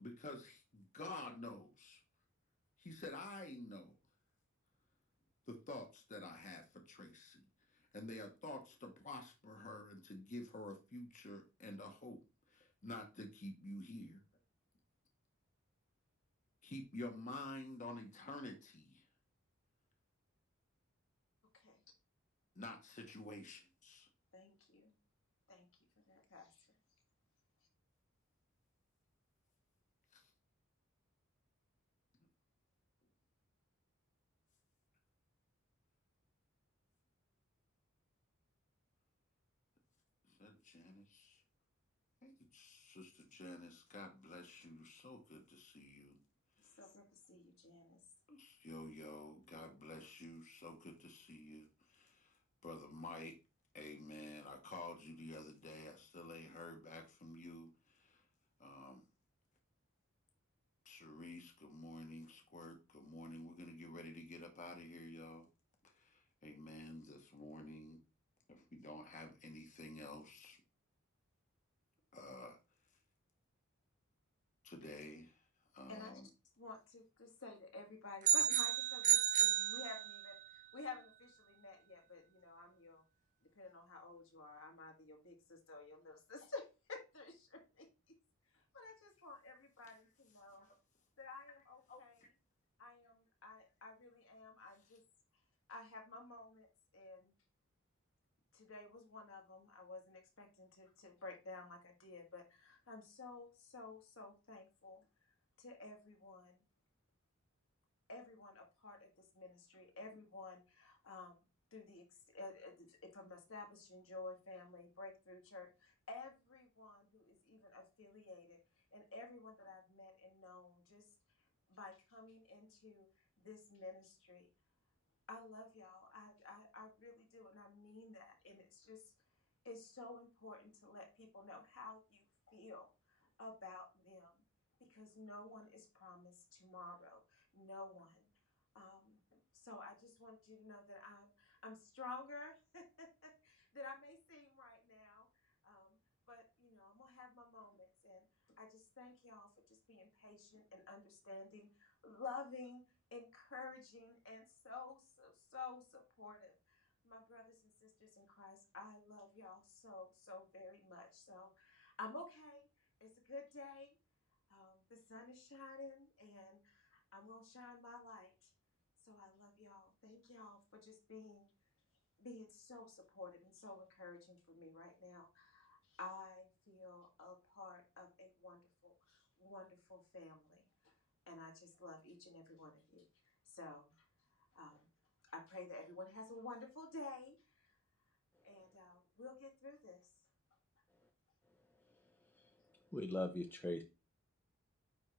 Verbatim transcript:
because God knows. He said, I know the thoughts that I have for Tracy, and they are thoughts to prosper her and to give her a future and a hope, not to keep you here. Keep your mind on eternity. Okay. Not situations. Thank you. Thank you for that, Pastor. Is that Janice? Hey, Sister Janice, God bless you. So good to see you. So good to see you, Janice. Yo, yo, God bless you. So good to see you. Brother Mike, amen. I called you the other day. I still ain't heard back from you. Um, Sharice, good morning. Squirt, good morning. We're going to get ready to get up out of here, y'all. Amen. This morning, if we don't have anything else uh, today. Um, and I just want to just say to everybody, Brother Mike, it's so good to see you. We haven't even, we haven't officially met yet, but you know, I'm your, depending on how old you are, I'm either your big sister or your little sister. But I just want everybody to know that I am okay. I am, I, I really am. I just, I have my moments, and today was one of them. I wasn't expecting to, to break down like I did, but I'm so, so, so thankful to everyone, everyone a part of this ministry, everyone um, through the, uh, from Establishing Joy Family, Breakthrough Church, everyone who is even affiliated, and everyone that I've met and known just by coming into this ministry. I love y'all. I, I, I really do, and I mean that. And it's just, it's so important to let people know how you feel about them, because no one is promised tomorrow. No one. Um, so I just want you to know that I'm, I'm stronger than I may seem right now. Um, but, you know, I'm going to have my moments. And I just thank y'all for just being patient and understanding, loving, encouraging, and so, so, so supportive. My brothers and sisters in Christ, I love y'all so, so very much. So I'm okay. It's a good day. Um, the sun is shining, and I'm going to shine my light. So I love y'all. Thank y'all for just being being so supportive and so encouraging for me right now. I feel a part of a wonderful, wonderful family, and I just love each and every one of you. So um, I pray that everyone has a wonderful day, and uh, we'll get through this. We love you, Tracy.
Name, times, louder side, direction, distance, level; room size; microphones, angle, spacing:
voice 1, 0.0-2.0 2.8-4.0 5.5-7.4 7.7-12.2 12.5-14.2 16.6-19.0 22.6-24.1 30.1-30.3 40.3-41.4 42.2-46.2 46.6-46.8 48.3-53.4 53.7-58.2 58.6-59.0 60.8-65.5 65.8-68.0 68.5-70.6 72.1-72.6 74.6-75.4 75.7-76.3 90.6-90.8 91.9-92.3, left 2 dB, 35° left, 1.0 m, -51 dB
voice 2, 24.3-24.9 25.5-25.7 26.1-26.7 46.8-48.0 75.9-76.1 76.6-83.0 83.6-88.2 88.5-90.7 91.2-92.2 92.8-95.0 95.7-97.3 98.5-105.1 105.6-106.6 108.1-111.4 111.7-118.6 118.9-121.1 121.7-123.1 123.4-124.5 125.3-129.0 129.6-134.4 134.8-138.3 138.7-145.3 145.6-146.0 146.3-152.8 153.1-162.7 163.0-164.0 164.5-168.5 169.0-171.5 172.2-180.9 181.3-183.0 183.5-184.0 184.5-184.9 185.2-187.7 188.4-190.0, left 3 dB, 75° left, 1.8 m, -53 dB
sound 1, 78.2-80.4, right 11 dB, 35° right, 0.6 m, -32 dB
voice 3, 192.9-193.8, left 1 dB, 10° left, 0.5 m, -40 dB
9.4 x 3.6 x 3.1 m
head